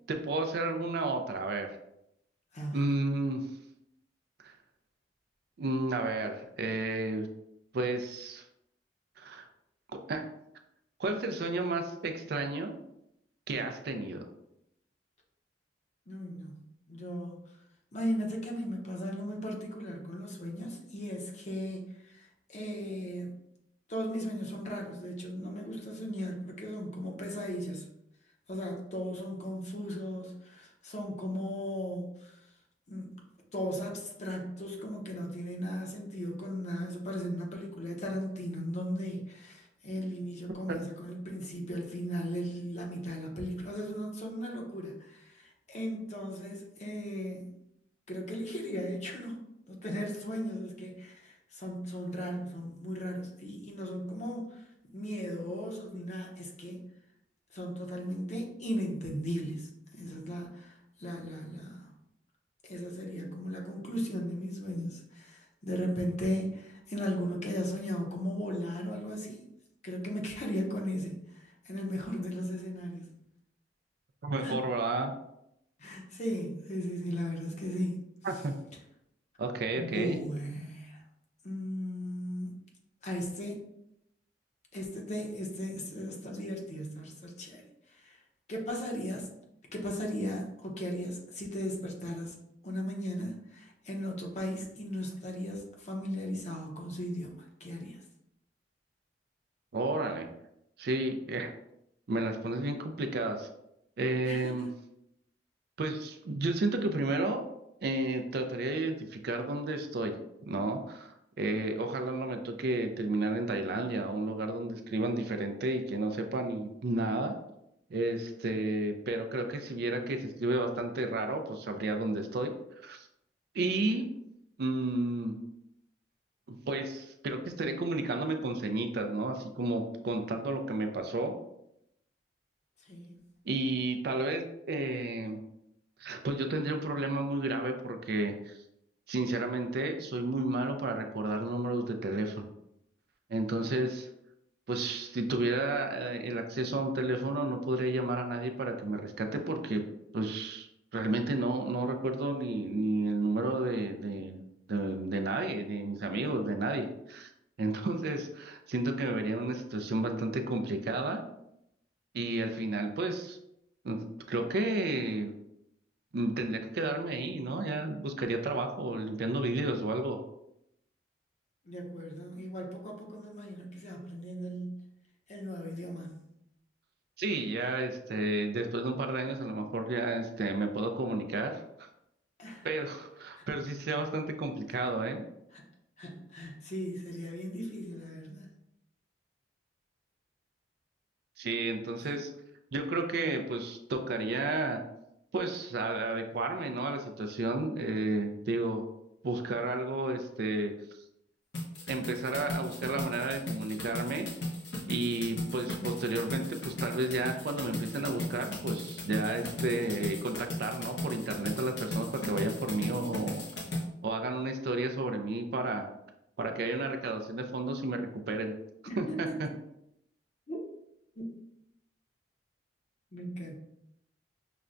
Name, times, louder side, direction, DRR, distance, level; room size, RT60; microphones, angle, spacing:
voice 1, 0.1-1.7 2.7-3.5 4.4-4.5 5.6-7.3 7.7-8.4 9.2-9.5 10.1-10.2 11.0-12.8 13.5-14.3 40.7-40.8 74.2-75.1 78.2-78.5 79.4-80.2 99.7-100.3 100.8-101.5 102.1-103.5 104.0-104.7 105.8-107.4 107.8-110.2 110.4-117.4 117.9-122.5 122.8-123.1 123.5-124.1 124.6-125.4 126.5-131.3 133.5-135.4 136.0-138.6 139.1-142.5 143.3-144.1 144.7-149.8 150.1-150.7 150.9-154.4 154.7-157.3 157.6-161.2 162.1-163.4 163.8-165.3 166.1-170.2 177.2-181.6 182.6-185.2 191.4-192.3 192.7-194.8 195.3-198.8 199.2-200.7 201.9-204.3 204.9-213.4 214.0-215.9 216.4-218.5 219.0-219.5, right 2 dB, 60° right, 6 dB, 0.4 m, -32 dB
voice 2, 16.1-17.5 17.9-23.4 23.9-27.9 28.5-32.4 32.9-33.2 33.5-47.5 48.1-56.8 57.5-61.9 62.6-69.4 69.8-73.2 74.4-74.6 75.8-78.0 79.8-81.0 81.4-82.5 83.0-83.6 84.7-87.6 87.9-88.2 88.5-89.3 89.7-92.3 92.6-98.0 104.3-104.7 132.8-133.2 171.6-174.8 175.3-176.3 182.4-182.7 183.3-183.5 185.5-185.6 186.0-188.5 218.9-219.4 220.5-220.6 221.2-221.4 223.1-223.5, equal, 40° left, 0 dB, 0.8 m, -37 dB
sound 1, 201.5-213.8, left 1 dB, 75° left, 0.9 m, -37 dB
5.7 x 2.2 x 2.5 m, 0.79 s
head